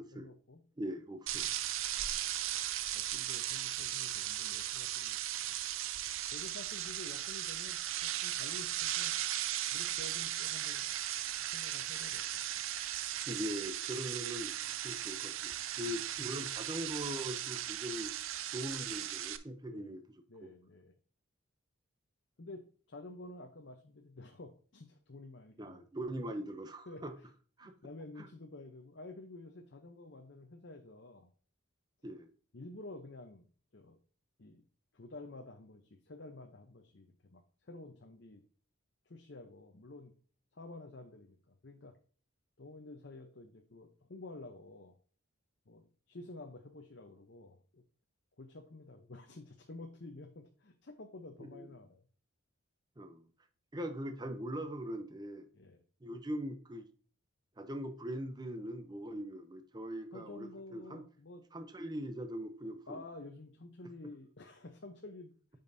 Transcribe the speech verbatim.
없어요. 예, 없어요. 저도 사실 그게 여건이 되면 좀 달리고 싶은데 우리 지역은 또 한번 생각을 해봐야겠다. 이게 그러면은 좋을 것 같아요. 그, 물론 자전거도 굉장히 좋은 문제인데, 심폐기능이 부족고. 네, 네. 근데 자전거는 아까 말씀드린 대로 진짜 돈이 많이 들어요. 아, 돈이 많이 들어서. 남의 눈치도 봐야 되고. 아니, 그리고 요새 자전거 만드는 회사에서 예. 일부러 그냥 저, 이 두 달마다 한 번씩, 세 달마다 한 번씩 이렇게 막 새로운 장비 출시하고, 물론 사업하는 사람들이니까. 그러니까 동호인들 사이에 또 이제 그거 홍보하려고 뭐 시승 한번 해보시라고 그러고 골치 아픕니다. 그거 진짜 잘못 들이면 착각보다 더 많이 나와요. 어. 그러니까 그걸 잘 몰라서 그런데 예. 요즘 그 자전거 브랜드는 뭐가 유명한 저희가 어렸을 때 삼, 뭐, 삼천리 자전거뿐이 없어요. 아 요즘 삼천리 삼천리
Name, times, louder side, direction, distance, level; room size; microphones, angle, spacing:
voice 1, 0.0-0.6 2.0-2.2 2.9-5.2 6.3-9.1 9.7-10.9 11.4-12.6 15.8-16.0 19.7-19.9 20.3-20.9 22.4-25.8 26.9-27.1 27.6-31.3 32.5-33.5 33.7-34.0 34.4-34.6 34.9-38.4 39.0-40.1 40.5-42.0 42.6-45.0 45.7-47.8 48.4-52.1 55.5-55.8 60.1-61.4 62.9-65.3, left 2 dB, 55° left, 0.7 m, -50 dB
voice 2, 0.8-1.5 13.3-18.1 18.5-20.0 20.4-20.5 25.6-27.1 27.6-27.7 28.2-28.3 32.0-32.3 51.5-51.7 53.0-53.3 53.7-55.5 56.0-56.9 57.6-61.0 61.5-63.0, equal, 20° right, 0.6 m, -41 dB
sound 1, 1.3-19.4, right 12 dB, 70° right, 0.5 m, -37 dB
9.0 x 5.2 x 2.7 m
head